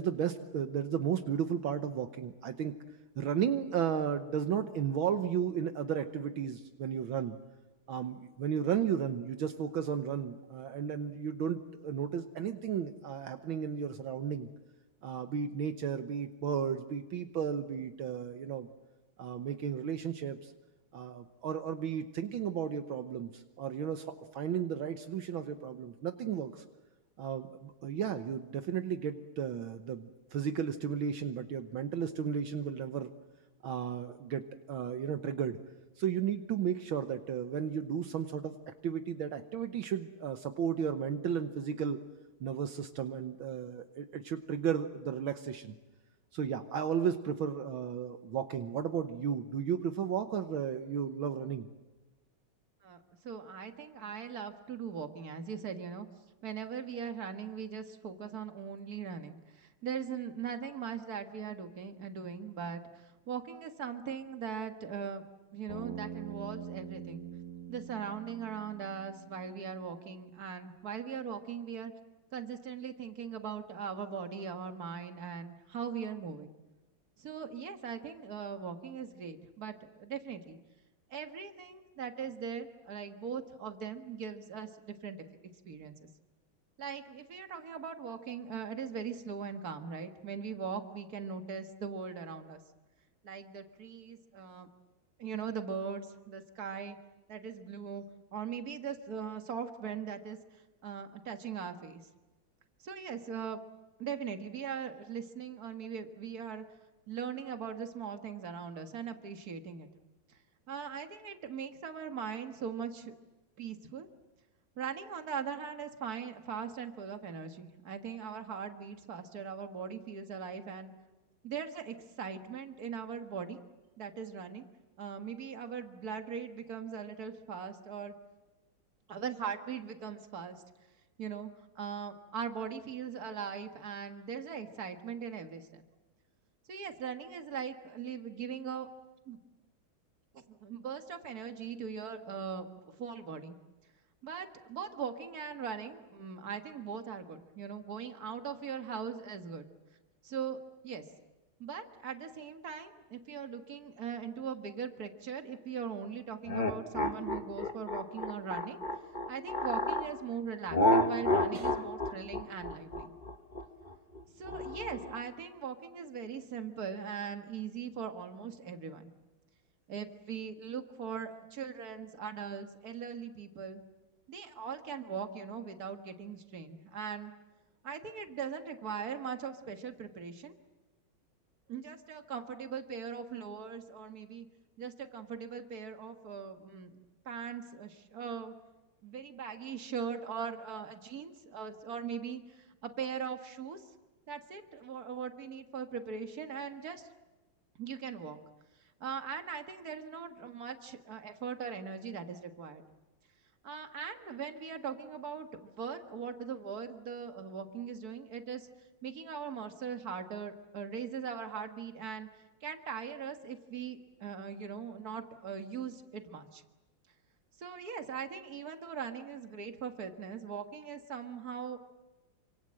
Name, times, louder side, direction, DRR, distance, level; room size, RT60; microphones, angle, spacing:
voice 1, 0.0-2.8 3.2-7.4 7.9-14.5 15.0-18.7 19.2-20.5 20.9-26.6 27.2-33.1 33.6-34.4 34.7-35.6 36.0-38.6 38.8-42.0 42.4-45.8 46.3-51.7 161.5-161.7, right 8 dB, 75° right, 8 dB, 1.8 m, -34 dB
voice 2, 52.8-56.1 56.4-65.2 65.5-67.2 67.7-71.9 72.3-76.5 77.2-80.6 81.1-85.2 85.7-86.1 86.8-92.6 93.2-94.7 95.2-97.0 97.3-98.0 98.3-100.4 100.8-102.0 102.8-103.6 104.0-106.7 107.1-109.9 110.3-110.4 110.7-113.1 113.6-114.1 114.8-120.9 121.4-123.6 124.0-124.6 125.0-128.1 129.1-130.6 131.2-135.8 136.7-138.9 139.3-139.4 140.3-143.6 144.2-149.7 150.2-150.6 150.8-151.1 151.6-158.8 159.3-163.1 164.4-169.1 169.9-173.8 174.3-177.3 177.8-180.5 181.7-184.5 184.8-187.0 187.3-188.5 189.0-193.8 194.3-197.1 197.8-198.4 199.0-202.8 203.6-208.7 209.0-212.3 212.6-216.6 217.6-221.8, right 7 dB, 50° right, 6 dB, 2.1 m, -40 dB
Bass guitar, 65.7-70.0, right 8 dB, 15° right, 5.0 m, -44 dB
sound 1, 156.5-160.1 160.7-165.2, left 1 dB, 25° left, 1.6 m, -30 dB
28.0 x 25.5 x 7.7 m, 1.1 s
omnidirectional pair, 2.3 m